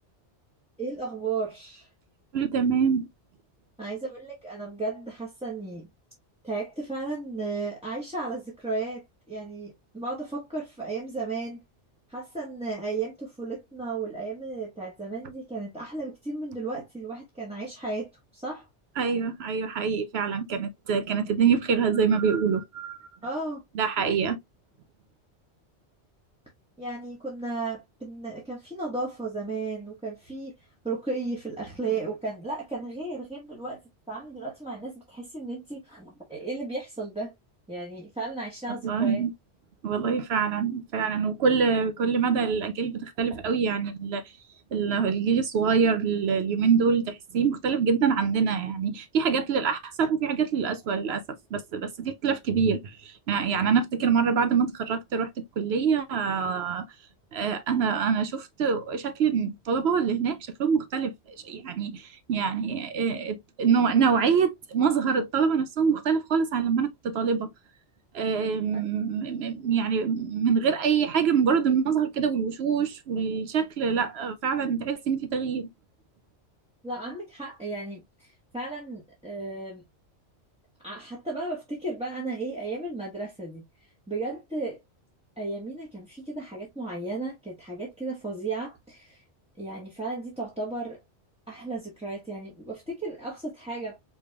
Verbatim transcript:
ايه الاخبار؟ كله تمام. عايزه اقول لك انا بجد حاسه اني تعبت فعلا، آه، عايشه على ذكريات. يعني بقعد افكر في ايام زمان. حاسه ان ايام طفولتنا والايام اللي بتاعت زمان دي كانت احلى بكتير من دلوقتي. الواحد كان عايش حياته صح. ايوه ايوه حقيقي فعلا كانت كانت الدنيا بخيرها زي ما بيقولوا. اه. ده حقيقة. يعني كنا بن... كان في نظافه زمان، وكان في رقي في الاخلاق، وكان لا كان غير غير دلوقتي. بتتعاملي دلوقتي مع الناس بتحسي ان انتي ايه اللي بيحصل ده. يعني فعلا عايشين على والله ذكريات. والله فعلا فعلا، وكل كل مدى الاجيال بتختلف قوي. يعني ال- ال- الجيل الصغير ال- اليومين دول تحسيه مختلف جدا عننا. يعني في حاجات للأحسن وفي حاجات للأسوأ للأسف، بس بس في اختلاف كبير. يعني أنا أفتكر مرة بعد ما اتخرجت رحت الكلية، آه، آه، أنا أنا شفت شكل الطلبة اللي هناك شكلهم مختلف. يعني يعني آه، نوع- نوعية مظهر الطلبة نفسهم مختلف خالص عن لما أنا كنت طالبة. آم، يعني من غير اي حاجه، مجرد المظهر كده والوشوش والشكل، لا فعلا تحس ان في تغيير. لا عندك حق يعني فعلا. آم، ع- حتى بقى بفتكر بقى انا ايه ايام المدرسة دي بجد. ايامينا كان في كده حاجات معينة، كانت حاجات كده فظيعة. يعني فعلا دي تعتبر احلى ذكريات. يعني بفتكر ابسط حاجة،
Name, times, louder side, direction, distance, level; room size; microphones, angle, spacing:
voice 1, 0.8-1.9 3.8-5.9 6.4-11.6 12.1-18.6 23.2-23.6 26.8-30.5 30.8-37.3 37.7-39.2 68.7-68.9 76.8-79.8 80.8-84.8 85.4-89.2 89.6-91.0 91.5-94.0, right 3 dB, 5° right, 1.3 m, -34 dB
voice 2, 2.3-3.1 19.0-23.1 23.8-24.4 38.8-39.3 39.8-44.2 44.7-51.2 51.5-55.3 55.6-56.8 57.3-61.1 61.4-67.5 68.1-75.7, right 6 dB, 70° right, 0.8 m, -25 dB
5.1 x 3.3 x 2.3 m
omnidirectional pair, 1.2 m